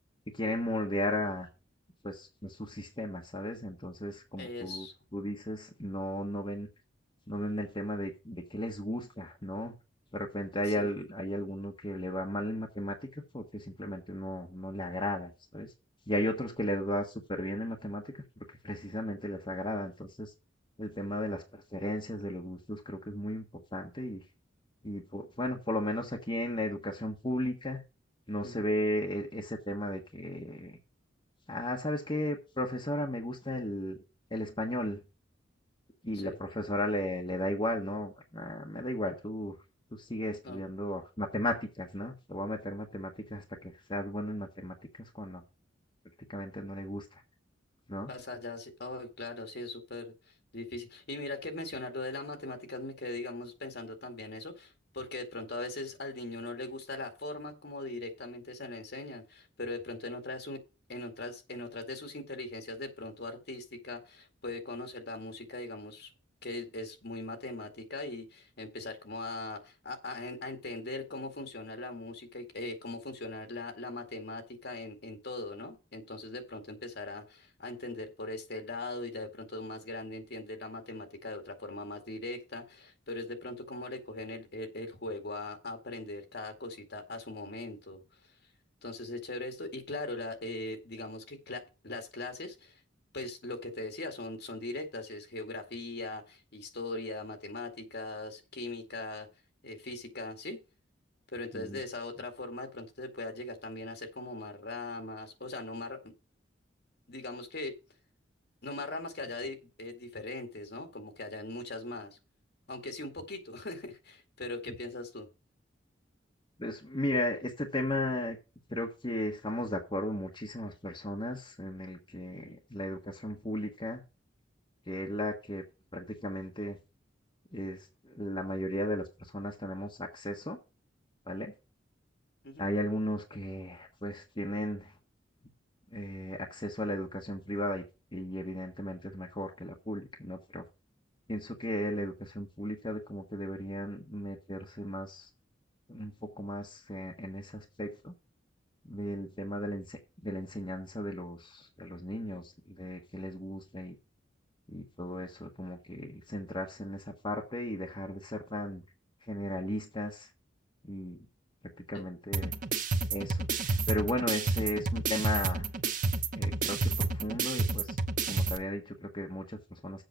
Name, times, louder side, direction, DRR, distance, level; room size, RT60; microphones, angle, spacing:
voice 1, 0.3-1.5 2.0-4.9 5.1-6.7 7.3-9.7 10.1-15.7 16.1-18.2 18.5-20.3 20.8-23.5 23.7-24.2 24.8-27.8 28.3-30.8 31.5-34.0 34.3-35.0 36.0-39.5 39.9-45.4 46.3-47.0 47.9-48.1 101.5-101.8 116.6-118.4 118.7-124.0 124.9-125.6 125.9-126.8 127.5-129.0 129.3-130.6 131.3-131.5 132.6-134.9 135.9-137.8 138.1-140.6 141.3-145.3 145.9-148.1 148.9-153.9 154.7-158.8 159.3-160.3 160.9-161.2 161.9-162.5 163.1-165.6 166.3-168.0 168.3-170.0, left 1 dB, 25° left, 1 dB, 1.4 m, -35 dB
voice 2, 4.4-4.9 10.7-10.9 28.4-28.7 36.1-36.4 40.4-40.6 48.1-50.2 50.5-60.6 60.9-66.1 66.4-88.0 88.8-92.8 93.1-99.3 99.6-100.6 101.3-106.0 107.1-107.7 108.6-112.2 112.7-115.3 122.3-122.6 132.4-132.7 161.9-162.0, left 2 dB, 60° left, 5 dB, 2.2 m, -40 dB
sound 1, 162.3-168.6, right 3 dB, 45° right, 0.9 m, -30 dB
7.9 x 6.3 x 6.1 m, 0.29 s
head